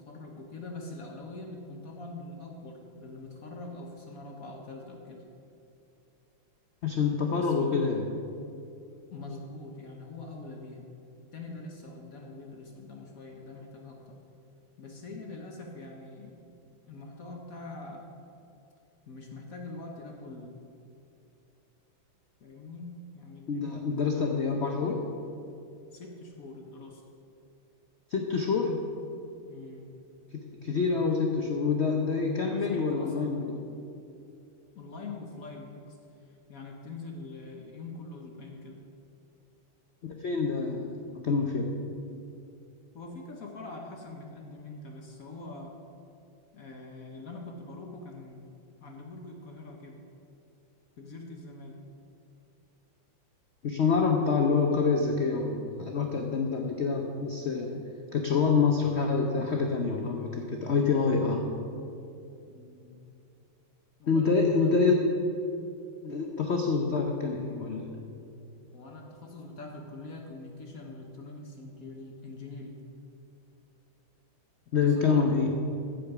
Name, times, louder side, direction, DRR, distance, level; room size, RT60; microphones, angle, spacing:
voice 1, 0.0-5.2 7.3-7.5 9.1-10.9 11.3-14.2 14.8-16.4 16.9-18.1 19.1-20.5 22.4-24.7 25.9-27.0 29.5-29.9 32.4-33.4 34.7-36.0 36.3-38.8 42.9-45.7 46.5-48.5 48.8-50.0 51.0-51.8 62.5-63.0 64.0-64.8 68.7-72.8 74.7-75.2, left 2 dB, 50° left, 1 dB, 1.2 m, -44 dB
voice 2, 6.8-8.1 23.5-25.1 28.1-28.8 30.3-33.6 40.0-41.7 53.6-57.8 58.1-61.5 64.1-65.0 66.0-68.0 74.7-75.5, left 4 dB, 75° left, 2 dB, 0.6 m, -27 dB
14.5 x 5.2 x 5.9 m, 2.7 s
omnidirectional pair, 2.2 m